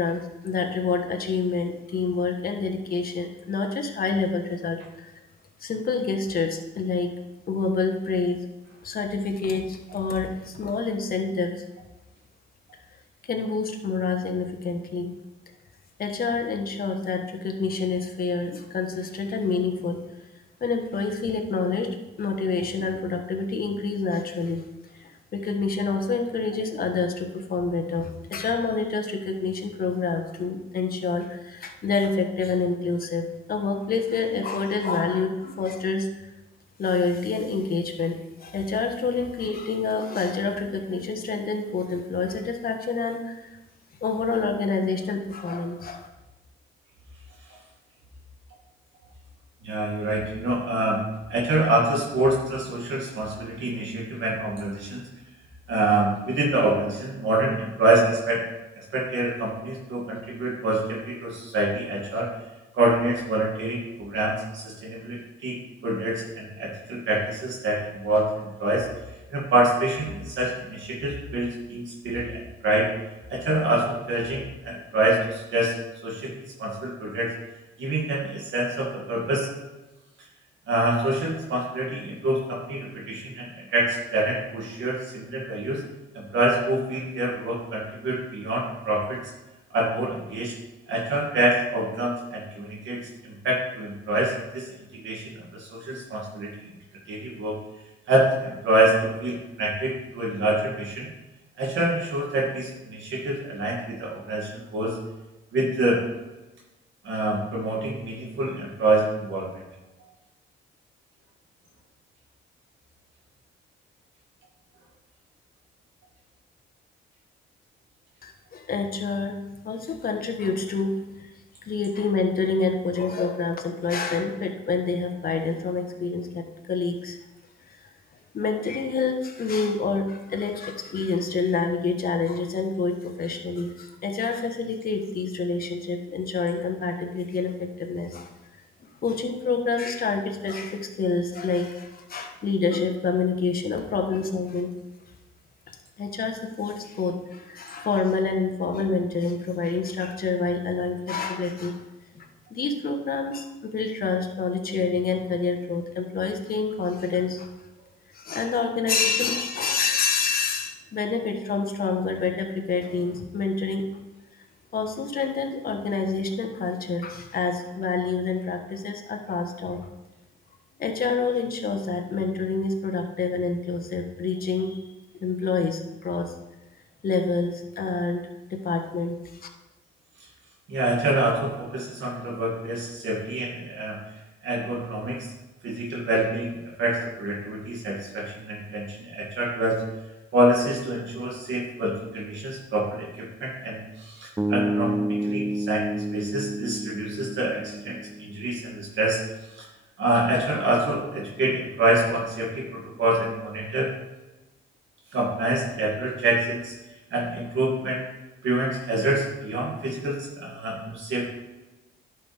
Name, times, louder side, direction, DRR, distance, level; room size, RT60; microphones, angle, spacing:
voice 1, 0.0-5.1 5.6-7.1 7.5-8.4 8.8-11.6 13.3-15.1 16.0-20.0 20.6-24.6 25.0-36.1 36.8-43.6 44.0-46.1 118.2-119.4 119.6-121.3 121.6-127.2 127.7-127.8 128.3-138.3 139.0-144.7 146.0-151.8 152.1-157.5 158.1-163.9 164.7-169.8 170.8-174.8 175.2-176.3 177.0-178.2 178.5-179.5, left 4 dB, 50° left, 4 dB, 1.3 m, -27 dB
voice 2, 49.6-51.0 51.3-55.0 55.7-58.4 58.9-62.3 62.7-65.6 65.8-68.9 69.3-72.9 73.3-75.7 76.0-77.3 77.8-79.5 80.7-85.8 86.1-89.2 89.7-90.5 90.9-94.7 94.9-96.5 97.1-97.6 98.1-101.1 101.6-105.0 105.5-106.0 107.0-109.6 180.7-184.0 184.4-185.3 185.6-189.8 190.3-199.2 199.6-199.7 200.0-203.9 205.1-206.7 207.1-208.0 208.4-211.3, right 1 dB, 70° right, -3 dB, 2.4 m, -26 dB
sound 1, 194.4-198.5, right 1 dB, 10° right, 0.6 m, -29 dB
11.0 x 5.9 x 3.5 m, 1.1 s
cardioid pair, 90°, 20 cm